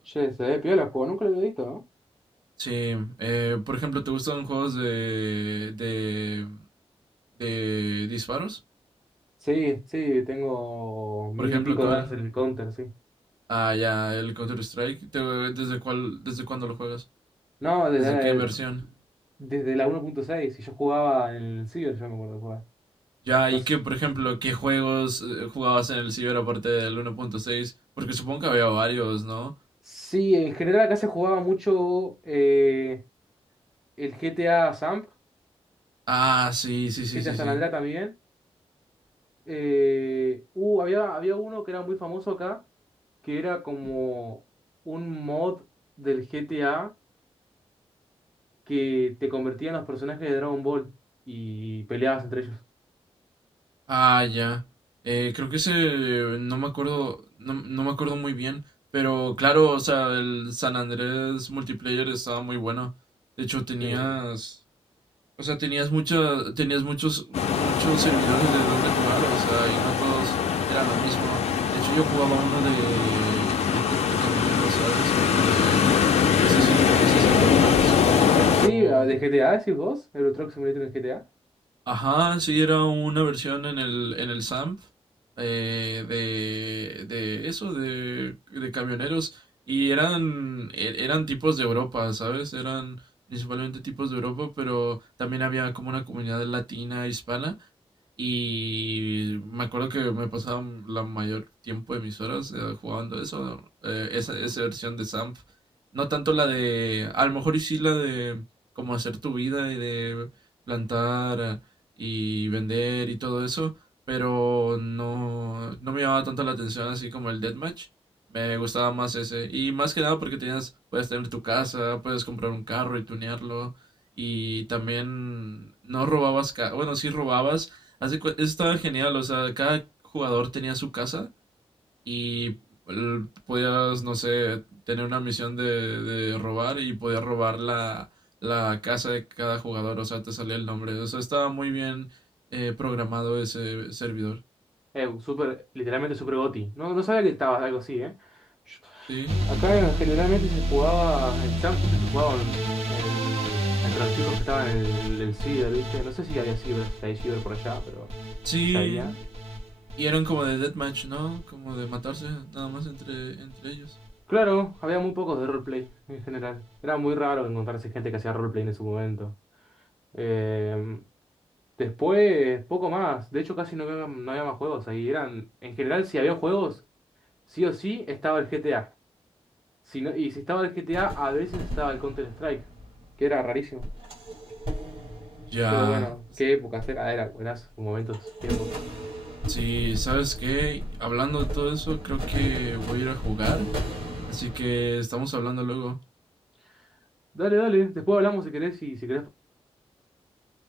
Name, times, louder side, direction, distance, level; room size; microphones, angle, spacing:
voice 1, 0.1-1.8 9.4-12.9 17.6-18.5 19.4-22.6 23.5-23.6 29.9-33.0 34.0-35.1 37.1-38.1 39.5-42.6 43.2-44.4 44.9-45.6 46.0-46.9 48.7-50.9 51.3-52.6 63.8-64.1 78.6-81.3 144.9-148.1 148.7-149.2 149.5-152.6 152.9-158.1 158.7-159.1 164.3-169.3 170.1-171.0 171.8-176.8 177.5-178.9 179.9-182.6 183.2-183.9 185.7-188.7 197.3-199.3, equal, 5° right, 0.7 m, -27 dB
voice 2, 2.6-6.6 7.4-8.6 11.4-12.1 13.5-17.0 18.0-18.8 23.3-29.5 36.1-37.6 53.9-54.6 55.0-58.6 58.9-62.9 63.4-64.6 65.4-70.3 70.7-71.4 71.7-75.8 76.4-79.1 81.9-84.8 85.4-93.0 93.3-97.5 98.2-105.3 105.9-108.4 108.8-110.3 110.7-111.6 112.0-113.7 114.1-117.9 118.3-123.7 124.2-129.8 130.1-131.3 132.1-132.6 132.9-134.6 134.9-138.1 138.4-142.1 142.5-144.4 149.1-149.4 158.4-159.1 160.0-163.9 185.5-186.1 189.5-193.7 194.3-196.0, right 3 dB, 45° right, 0.6 m, -27 dB
sound 1, 67.3-78.7, left 7 dB, 90° left, 0.4 m, -22 dB
sound 2, 149.3-161.4 161.7-162.3 162.6-163.2 163.5-163.7 164.1-164.2 164.4-164.5, right 1 dB, 80° right, 0.7 m, -29 dB
sound 3, 180.9-183.2 183.8-186.3 186.8-187.6 187.9-194.9, equal, 65° right, 1.2 m, -33 dB
2.0 x 2.0 x 3.4 m
wide cardioid pair, 175°, 11 cm